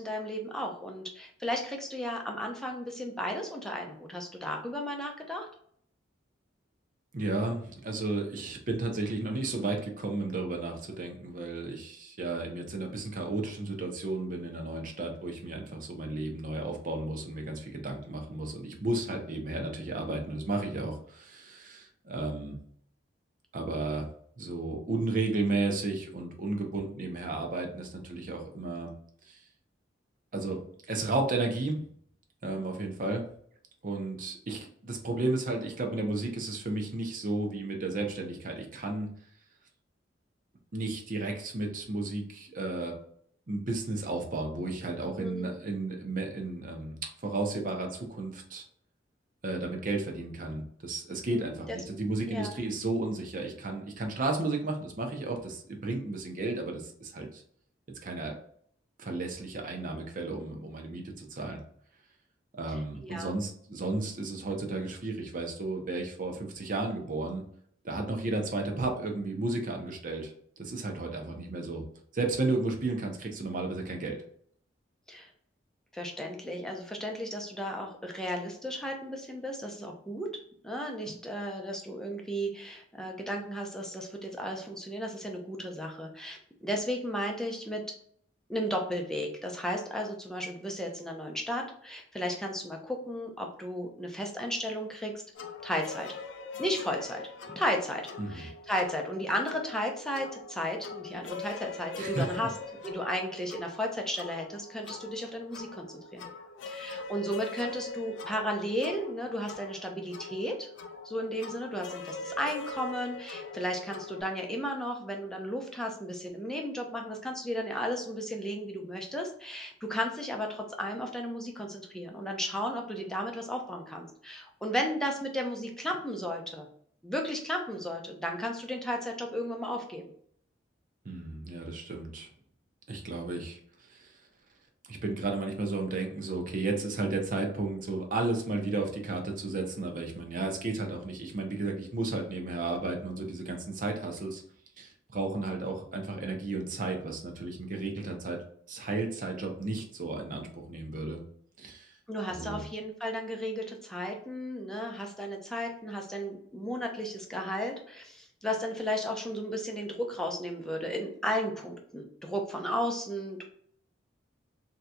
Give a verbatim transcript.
in deinem Leben auch. Und vielleicht kriegst du ja am Anfang ein bisschen beides unter einen Hut. Hast du darüber mal nachgedacht? Ja, also ich bin tatsächlich noch nicht so weit gekommen, um darüber nachzudenken, weil ich ja eben jetzt in einer bisschen chaotischen Situation bin in einer neuen Stadt, wo ich mir einfach so mein Leben neu aufbauen muss und mir ganz viel Gedanken machen muss. Und ich muss halt nebenher natürlich arbeiten und das mache ich auch. Ähm, aber so unregelmäßig und ungebunden nebenher arbeiten ist natürlich auch immer, also es raubt Energie, ähm, auf jeden Fall. Und ich, das Problem ist halt, ich glaube, mit der Musik ist es für mich nicht so wie mit der Selbstständigkeit. Ich kann nicht direkt mit Musik äh, ein Business aufbauen, wo ich halt auch in, Mhm. in, in, in ähm, voraussehbarer Zukunft äh, damit Geld verdienen kann. Das, es geht einfach Das nicht. Die ja. Musikindustrie ist so unsicher. Ich kann, ich kann Straßenmusik machen, das mache ich auch, das bringt ein bisschen Geld, aber das ist halt jetzt keine verlässliche Einnahmequelle, um, um meine Miete zu zahlen. Ähm, und Ja. sonst, sonst ist es heutzutage schwierig. Weißt du, wäre ich vor fünfzig Jahren geboren, da hat noch jeder zweite Pub irgendwie Musiker angestellt. Das ist halt heute einfach nicht mehr so. Selbst wenn du irgendwo spielen kannst, kriegst du normalerweise kein Geld. Verständlich. Also, verständlich, dass du da auch realistisch halt ein bisschen bist. Das ist auch gut, ne? Nicht, äh, dass du irgendwie, äh, Gedanken hast, dass das wird jetzt alles funktionieren. Das ist ja eine gute Sache. Deswegen meinte ich mit einem Doppelweg. Das heißt also zum Beispiel, du bist ja jetzt in 'ner neuen Stadt. Vielleicht kannst du mal gucken, ob du eine Festeinstellung kriegst, Teilzeit. Nicht Vollzeit, Teilzeit. Mhm. Teilzeit. Und die andere Teilzeitzeit die andere Teilzeitzeit, die du dann hast, die du eigentlich in der Vollzeitstelle hättest, könntest du dich auf deine Musik konzentrieren. Und somit könntest du parallel, ne, du hast deine Stabilität, so in dem Sinne, du hast ein festes Einkommen. Vielleicht kannst du dann ja immer noch, wenn du dann Luft hast, ein bisschen im Nebenjob machen. Das kannst du dir dann ja alles so ein bisschen legen, wie du möchtest. Du kannst dich aber trotz allem auf deine Musik konzentrieren und dann schauen, ob du dir damit was aufbauen kannst. Und wenn das mit der Musik klappen sollte, wirklich klappen sollte, dann kannst du den Teilzeitjob irgendwann mal aufgeben. Mhm. Ja, das stimmt. Ich glaube, ich, ich bin gerade manchmal so am Denken, so, okay, jetzt ist halt der Zeitpunkt, so alles mal wieder auf die Karte zu setzen. Aber ich meine, ja, es geht halt auch nicht. Ich meine, wie gesagt, ich muss halt nebenher arbeiten und so diese ganzen Side-Hustles brauchen halt auch einfach Energie und Zeit, was natürlich ein geregelter Zeit Teilzeitjob nicht so in Anspruch nehmen würde. Du hast da auf Also, jeden Fall dann geregelte Zeiten, ne, hast deine Zeiten, hast dein monatliches Gehalt, was dann vielleicht auch schon so 'n bisschen den Druck rausnehmen würde in allen Punkten. Druck von außen,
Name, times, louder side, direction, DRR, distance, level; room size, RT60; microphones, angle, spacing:
voice 1, 0.0-5.5 45.2-45.5 51.3-51.8 52.3-52.5 62.7-63.4 75.1-75.3 75.9-80.3 80.6-87.8 88.5-95.2 95.6-96.2 96.6-97.2 97.5-102.5 102.8-106.3 106.7-110.7 111.0-126.7 127.0-130.0 152.1-163.5, equal, 5° left, 1 dB, 0.6 m, -34 dB
voice 2, 7.1-22.6 23.5-24.1 24.4-28.9 29.3-29.4 30.3-30.6 30.9-31.8 32.4-33.2 33.8-39.1 40.7-42.9 43.5-48.6 49.4-57.4 58.0-58.4 59.0-61.6 62.6-67.4 67.8-71.8 72.1-74.2 98.2-98.5 102.0-102.3 131.0-132.3 132.9-133.6 133.9-134.1 134.9-144.4 144.8-148.4 148.7-151.2 151.6-151.9 152.3-152.6, right 2 dB, 45° right, 3 dB, 0.6 m, -33 dB
sound 1, 95.4-114.2, left 3 dB, 85° left, 0.5 m, -43 dB
3.7 x 2.8 x 2.3 m, 0.63 s
head